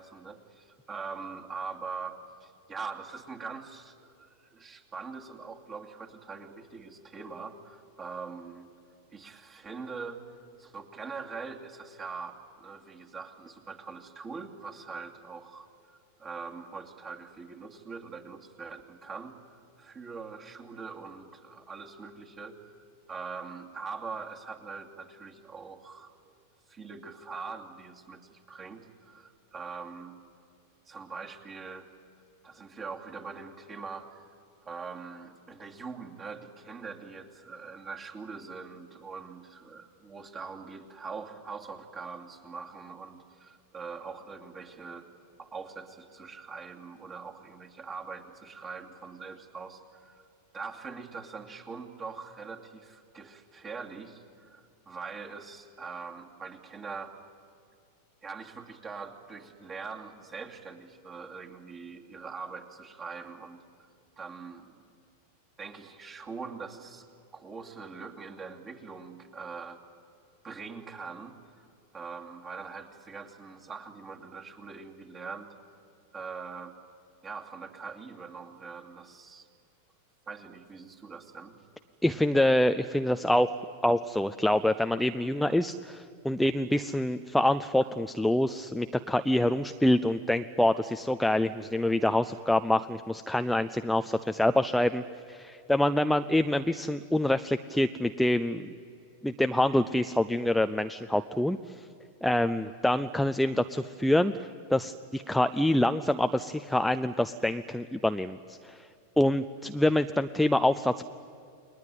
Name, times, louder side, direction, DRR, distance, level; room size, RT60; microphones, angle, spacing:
voice 1, 0.0-8.7 9.1-19.4 19.8-22.8 23.1-26.3 26.7-30.2 30.8-31.9 32.4-34.2 34.6-45.1 45.4-50.2 50.5-57.1 58.2-63.6 64.2-64.8 65.6-67.1 67.3-69.8 70.4-71.4 71.9-75.5 76.1-76.8 77.2-79.5 80.3-81.6, right 5 dB, 25° right, 2 dB, 2.7 m, -42 dB
voice 2, 82.0-83.5 83.8-95.0 95.3-98.7 99.2-101.6 102.2-108.8 109.2-111.1, left 1 dB, 5° left, 9 dB, 0.6 m, -26 dB
29.5 x 20.5 x 9.2 m, 2.4 s
figure-of-eight pair, 90°, 0 cm